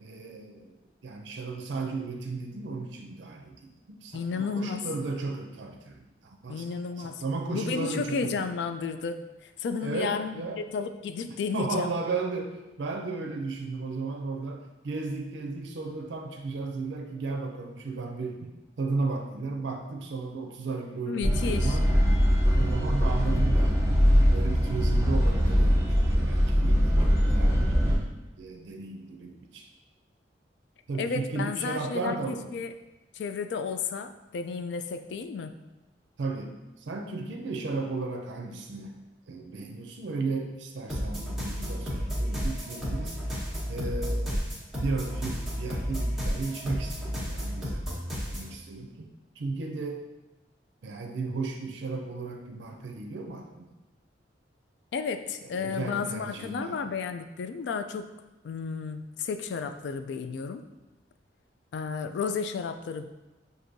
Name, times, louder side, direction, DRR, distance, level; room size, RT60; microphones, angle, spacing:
voice 1, 0.0-6.7 7.0-8.4 9.8-10.6 11.5-18.5 18.8-22.2 22.5-24.0 24.3-27.8 28.4-29.7 30.9-32.5 36.2-39.0 39.3-43.4 43.7-44.5 44.8-47.9 48.3-49.1 49.4-50.1 50.8-53.7 55.4-56.8, right 3 dB, 85° right, 3 dB, 0.5 m, -35 dB
voice 2, 4.1-4.8 6.5-7.2 7.5-10.4 10.7-11.9 21.1-21.8 31.0-32.7 33.1-35.5 54.9-58.1 58.4-60.6 61.7-63.1, left 5 dB, 75° left, 10 dB, 0.3 m, -32 dB
sound 1, 21.2-28.0, equal, 15° right, 0.7 m, -22 dB
sound 2, 40.9-48.5, equal, ahead, 1.0 m, -32 dB
6.0 x 2.6 x 2.6 m, 1.0 s
head